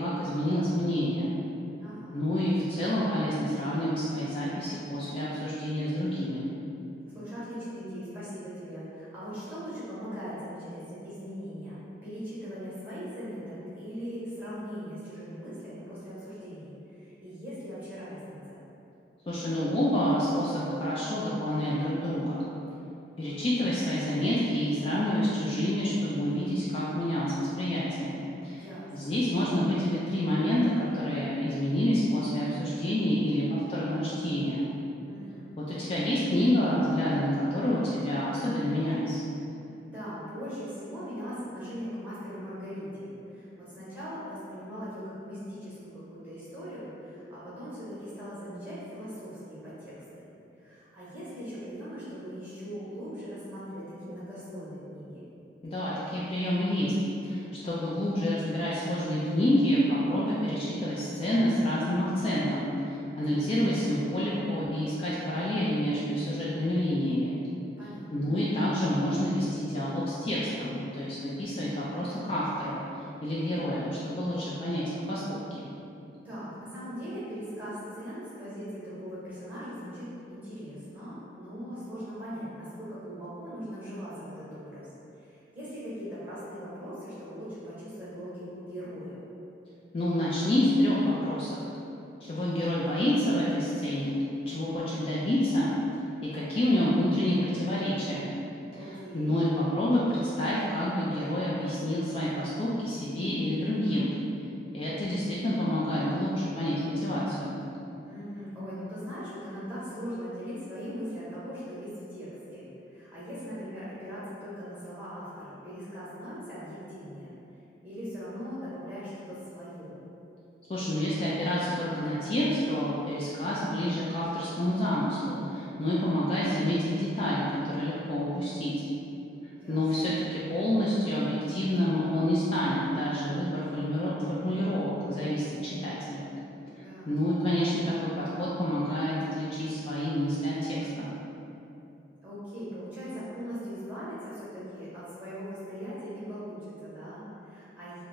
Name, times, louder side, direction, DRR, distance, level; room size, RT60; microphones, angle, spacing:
voice 1, 0.0-1.3 2.1-6.4 19.3-22.4 23.2-28.2 28.4-28.6 28.9-34.7 35.6-39.2 55.6-56.9 57.2-67.4 68.1-72.8 73.2-75.2 75.6-75.7 89.9-91.5 92.2-94.1 94.5-95.7 96.2-98.3 99.1-104.1 104.7-107.6 120.7-128.8 129.7-136.2 136.8-141.1, left 1 dB, 30° left, -7 dB, 0.3 m, -28 dB
voice 2, 1.8-2.3 7.1-11.8 12.0-18.6 23.2-23.5 28.6-29.2 35.0-35.5 39.8-50.2 50.6-55.2 63.1-63.6 67.8-68.3 76.2-84.9 85.1-89.2 98.8-99.3 108.0-117.3 117.8-119.9 129.5-130.1 136.7-137.2 142.2-148.0, equal, 10° right, -11 dB, 1.0 m, -40 dB
3.1 x 2.0 x 3.7 m, 2.8 s
head